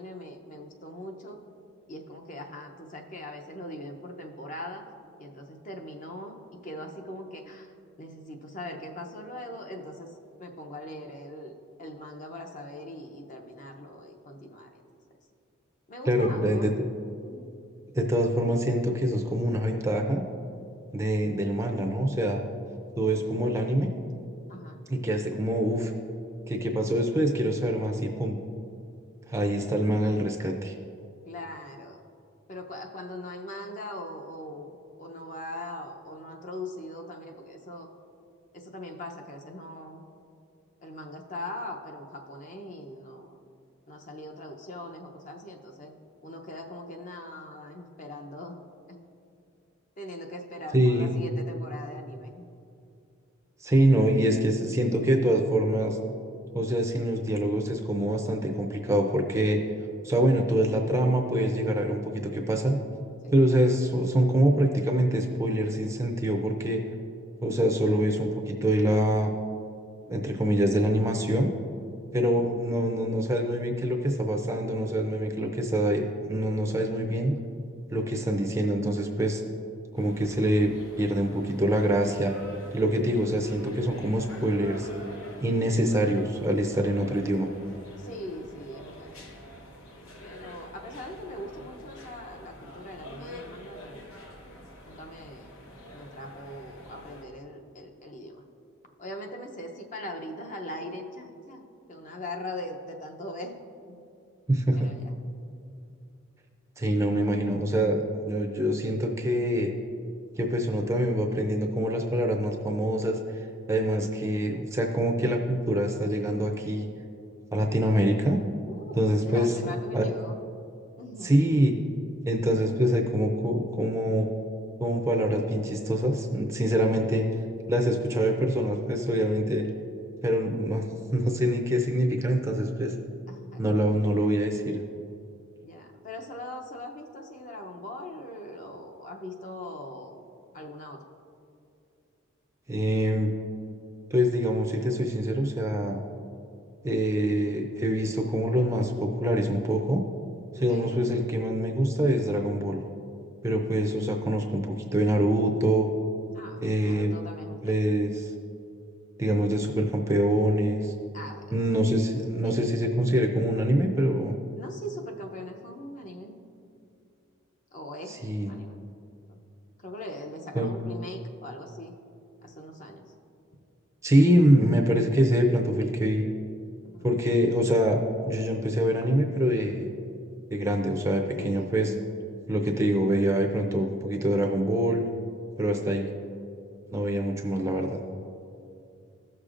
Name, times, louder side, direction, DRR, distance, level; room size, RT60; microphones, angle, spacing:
voice 1, 0.0-1.4 1.9-4.9 5.2-14.8 15.9-16.7 17.2-17.5 24.5-24.8 31.3-32.0 32.5-37.9 38.5-40.0 40.8-43.4 43.9-46.0 46.2-48.6 48.9-49.0 50.0-52.4 63.2-63.4 72.2-72.4 87.9-89.3 90.2-94.2 94.8-95.6 95.9-98.4 99.0-101.6 101.9-103.6 103.9-104.0 104.8-105.1 118.7-120.4 121.0-121.6 126.6-127.0 133.3-133.6 135.6-140.2 140.5-141.1 150.5-150.9 156.3-157.7 161.1-161.8 162.4-162.7 163.0-163.2 164.6-166.4 167.7-168.8 169.3-169.4 169.8-171.9 172.4-173.1 176.8-177.2 181.4-181.7, left 1 dB, 35° left, 3 dB, 0.6 m, -41 dB
voice 2, 16.1-16.7 17.9-20.2 20.9-22.4 23.0-23.9 24.9-25.9 26.5-28.4 29.3-30.7 50.7-51.2 53.6-56.0 56.5-59.6 60.0-62.8 63.3-66.8 67.4-69.3 70.1-71.5 72.1-77.3 77.9-79.4 79.9-80.7 81.0-82.3 82.7-84.9 85.4-87.5 104.5-104.9 106.8-109.7 110.4-113.2 113.7-116.9 117.5-118.4 119.0-120.1 121.2-121.8 122.2-124.3 124.8-127.3 127.7-129.7 130.2-130.9 131.1-132.9 133.6-134.8 142.7-143.3 144.1-146.0 146.8-150.0 150.5-152.8 153.4-155.9 156.6-157.1 157.6-158.3 159.2-160.9 161.5-164.4 168.1-168.5 170.6-170.7 174.0-176.2 177.0-179.9 180.5-181.9 182.5-185.0 185.6-186.1 186.9-188.0, equal, 15° right, 2 dB, 0.4 m, -25 dB
sound 1, 80.0-97.2, left 1 dB, 85° left, 1.0 m, -46 dB
15.0 x 6.6 x 2.5 m, 2.6 s
head